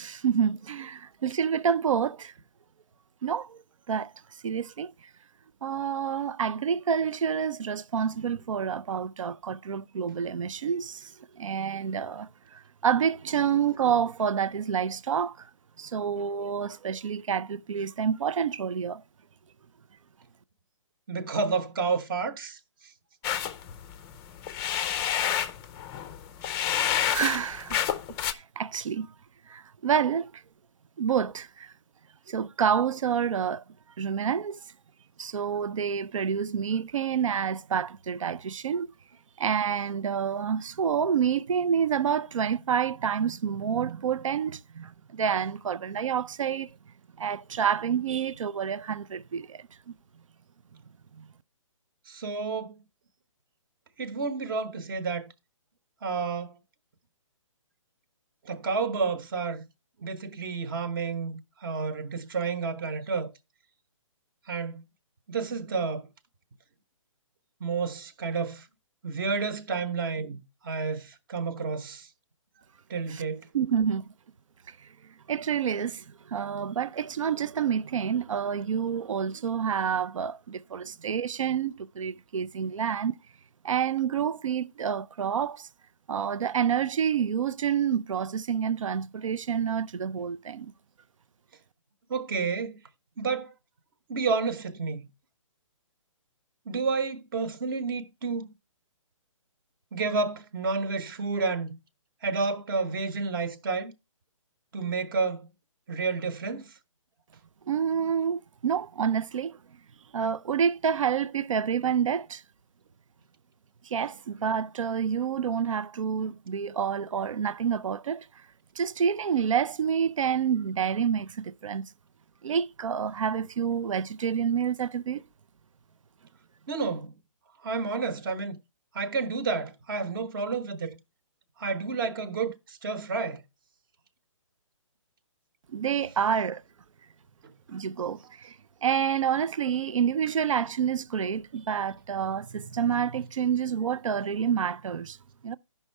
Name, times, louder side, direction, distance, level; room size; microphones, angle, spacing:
voice 1, 0.0-2.3 3.2-4.1 4.4-4.9 5.6-15.5 15.8-19.0 27.1-27.9 28.3-29.1 29.5-30.4 31.0-31.7 32.3-33.6 34.0-34.6 35.2-38.9 39.4-46.7 47.2-49.9 73.1-73.2 73.5-74.0 74.7-74.8 75.3-83.1 83.6-85.7 86.1-90.7 107.7-109.6 110.1-112.4 113.8-118.3 118.8-121.9 122.4-125.2 135.7-136.6 137.7-138.6 138.8-145.2 145.4-145.6, right 7 dB, 70° right, 0.6 m, -28 dB
voice 2, 21.1-22.9 52.1-52.8 54.0-55.3 56.0-56.5 58.4-59.6 60.0-63.3 64.5-64.8 65.3-66.1 67.6-68.7 69.0-72.1 72.9-73.5 92.1-92.8 93.2-93.5 94.1-95.1 96.7-98.5 99.9-101.8 102.2-103.9 104.7-105.5 105.9-106.7 126.7-127.1 127.6-128.6 128.9-130.9 131.6-133.4, right 4 dB, 40° right, 1.0 m, -30 dB
sound 1, 23.2-28.3, left 10 dB, 15° left, 0.5 m, -29 dB
13.0 x 5.5 x 4.5 m
hypercardioid pair, 150°, 17 cm